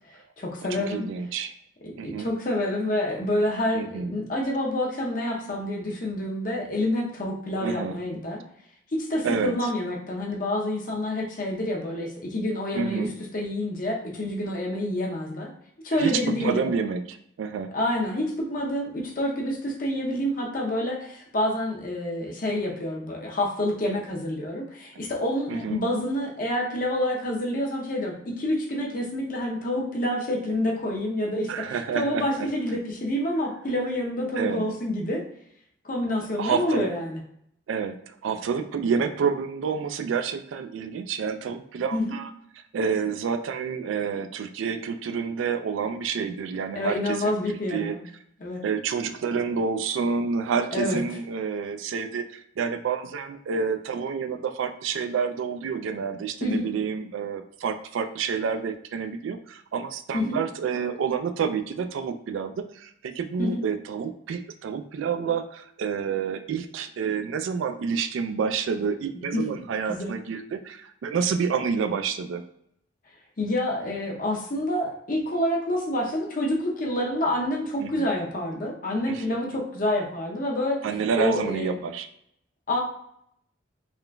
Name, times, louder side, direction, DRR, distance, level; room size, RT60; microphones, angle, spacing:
voice 1, 0.1-1.1 1.8-8.4 8.9-13.1 13.3-15.5 15.8-16.7 17.7-31.7 31.9-35.2 35.8-37.2 41.9-42.1 46.7-48.0 48.4-48.6 50.7-51.0 56.4-56.7 60.1-60.4 63.4-63.6 69.2-69.4 69.9-70.1 73.4-80.8 81.1-81.8 82.7-82.8, left 1 dB, 45° left, -1 dB, 0.6 m, -28 dB
voice 2, 0.7-1.5 2.0-2.3 3.7-4.1 7.6-8.0 9.2-9.5 12.7-13.1 15.9-17.7 25.5-25.8 31.5-32.5 34.4-34.6 36.4-36.9 37.7-42.3 42.7-47.3 47.7-47.9 48.6-72.4 77.8-77.9 79.1-79.2 80.8-82.1, right 6 dB, 80° right, 8 dB, 0.3 m, -28 dB
3.7 x 2.4 x 2.2 m, 0.72 s
head